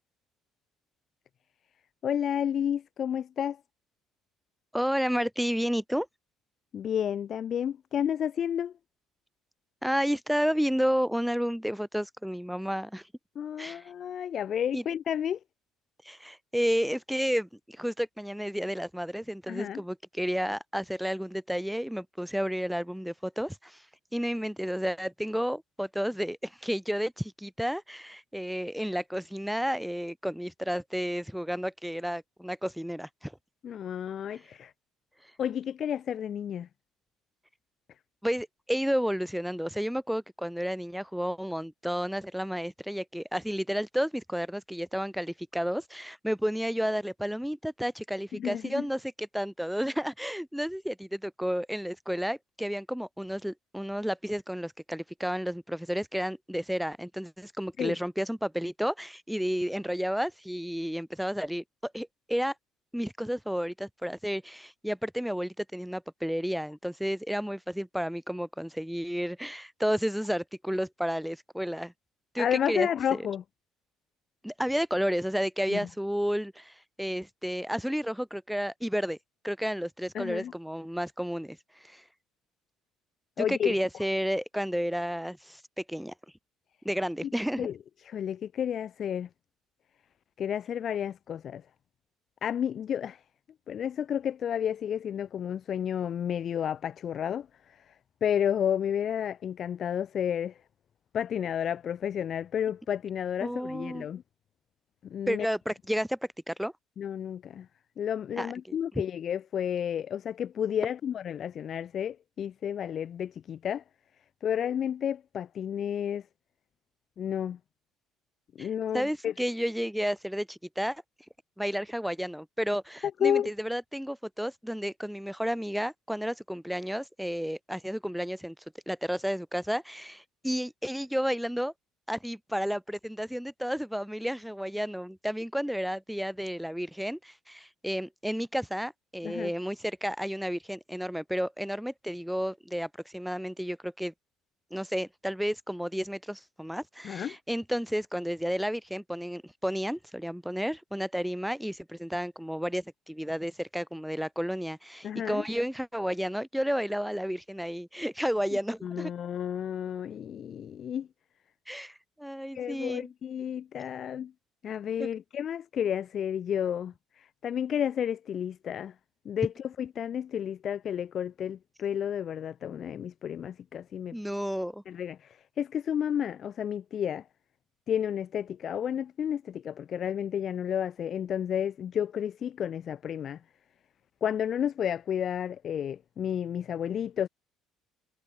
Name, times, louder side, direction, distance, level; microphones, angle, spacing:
voice 1, 2.0-3.6 6.7-8.7 13.4-15.4 19.5-19.8 33.6-34.7 35.4-36.7 48.3-48.9 57.8-58.0 72.4-73.4 75.7-75.9 80.1-80.5 83.4-83.8 87.6-87.7 88.1-89.3 90.4-91.6 92.4-93.2 93.7-97.9 98.2-100.6 101.1-104.2 105.0-105.5 107.0-107.7 108.0-113.8 114.4-116.3 117.2-117.6 118.6-119.3 123.0-123.5 139.2-139.5 147.0-147.4 155.0-155.4 158.8-161.1 162.5-164.3 164.6-168.9 169.3-174.2 174.9-177.2 177.9-183.4 184.2-187.3, left 9 dB, 50° left, 0.3 m, -31 dB
voice 2, 4.7-6.1 9.8-13.1 13.6-13.9 14.7-14.8 16.0-23.9 24.1-33.4 35.2-35.3 38.2-62.5 62.9-71.9 72.3-73.2 74.4-79.2 79.4-82.0 83.4-86.1 86.8-87.7 103.4-104.1 105.3-106.2 106.5-106.7 108.4-108.8 118.6-118.7 118.9-121.0 121.6-128.5 128.9-131.7 132.1-144.1 144.7-159.1 161.7-163.1 165.0-165.1 174.1-174.8, equal, ahead, 0.7 m, -32 dB
hypercardioid pair, 65°, 0 cm